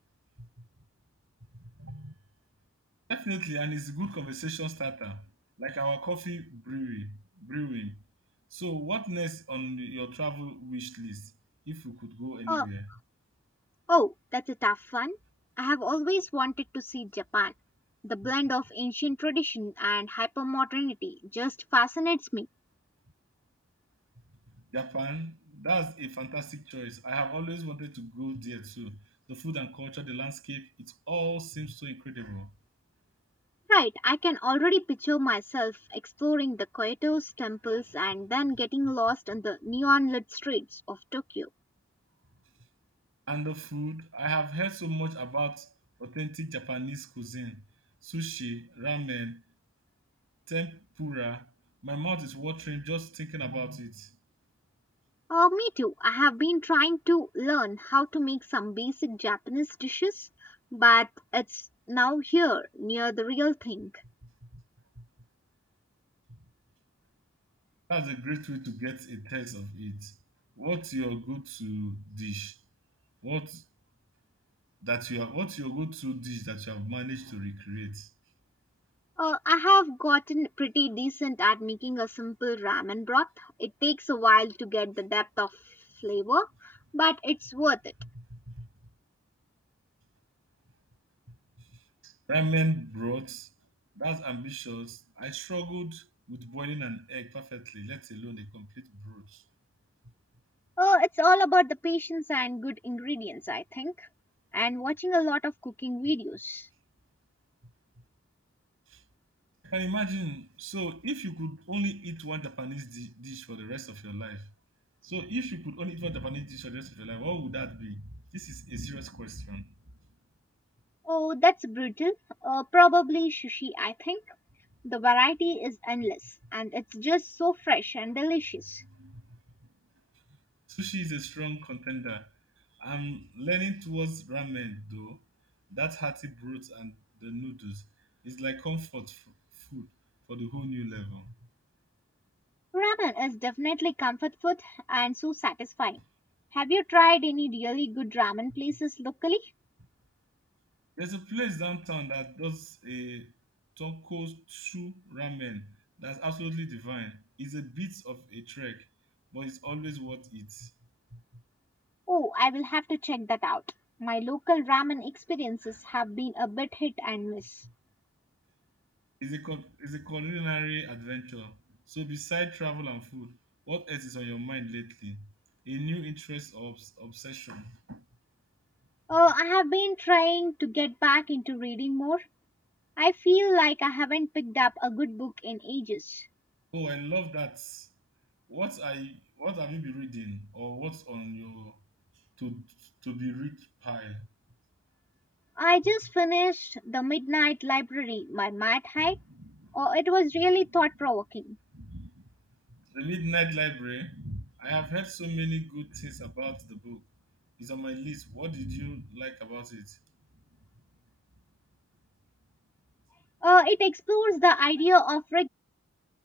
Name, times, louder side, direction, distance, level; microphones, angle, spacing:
voice 1, 1.8-2.1 3.1-5.2 5.6-8.0 8.5-11.3 11.7-12.8 24.7-29.0 29.3-32.5 43.3-45.7 46.0-47.6 48.0-49.4 50.5-51.5 51.8-54.1 67.9-70.1 70.6-72.5 73.2-73.6 74.8-78.1 88.3-88.7 92.3-93.5 94.0-99.3 109.6-114.4 115.0-118.0 118.3-119.7 129.0-129.2 130.7-132.3 132.8-135.2 135.7-136.9 137.2-137.8 138.2-139.2 139.7-139.9 140.3-141.3 151.0-153.3 153.8-155.7 156.0-158.8 159.3-160.7 169.2-171.5 171.9-173.4 173.7-175.2 175.7-178.0 186.7-187.9 188.5-191.7 192.4-192.7 193.0-194.3 201.7-202.1 202.9-207.0 207.6-209.9, right 2 dB, 75° right, 7.9 m, -35 dB
voice 2, 13.9-15.2 15.6-17.5 18.0-22.5 33.7-41.5 55.3-61.1 61.3-63.9 79.2-85.5 86.0-87.8 100.8-104.1 104.5-106.7 121.1-122.1 122.4-124.2 124.8-126.2 126.5-128.8 142.7-146.0 146.5-149.5 162.1-163.6 164.0-167.6 179.1-182.2 183.0-186.3 195.6-199.2 199.7-201.6 213.4-215.5, left 1 dB, 10° left, 2.5 m, -26 dB
head